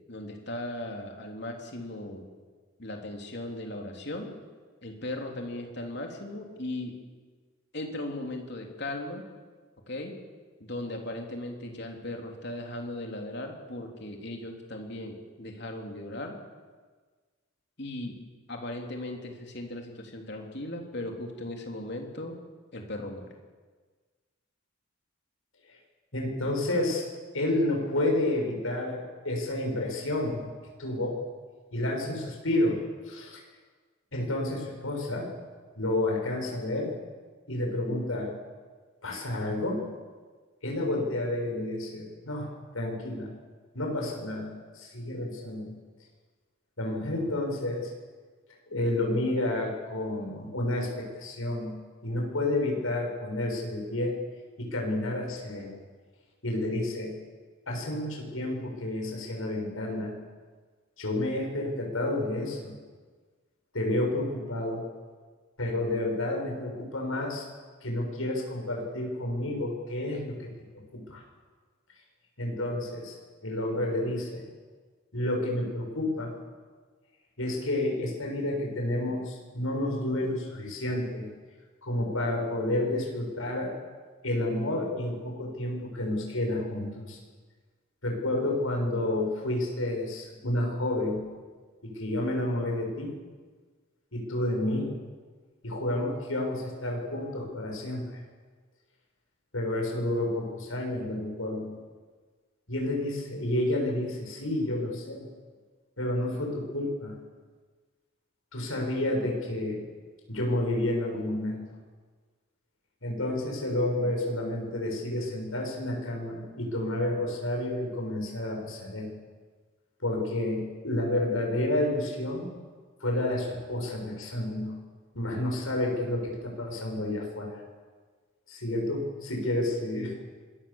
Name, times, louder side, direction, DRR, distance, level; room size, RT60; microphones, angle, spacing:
voice 1, 0.1-2.2 2.8-4.3 4.8-6.9 7.7-9.2 9.9-10.1 10.6-16.3 17.8-18.2 18.5-22.4 22.7-23.3, left 1 dB, 55° left, 2 dB, 3.5 m, -37 dB
voice 2, 26.1-27.0 27.3-30.5 30.8-31.2 31.7-33.4 34.1-35.3 35.8-37.0 37.5-38.3 39.0-39.8 40.6-42.5 42.7-43.3 43.7-45.7 46.8-47.9 48.7-51.7 52.0-54.2 54.6-55.7 56.4-57.1 57.7-60.2 61.0-62.7 63.7-64.8 65.6-67.5 67.8-70.5 70.9-71.2 72.4-73.1 73.4-74.4 75.1-76.3 77.4-81.3 81.8-83.8 84.2-87.2 88.0-91.2 91.8-93.1 94.1-94.9 95.6-98.2 99.5-101.7 102.7-105.3 106.0-107.1 108.5-109.8 110.3-111.6 113.0-119.1 120.0-122.6 123.0-124.8 125.1-127.6 128.5-130.1, left 1 dB, 85° left, 1 dB, 7.0 m, -30 dB
26.0 x 22.0 x 7.3 m, 1.4 s
head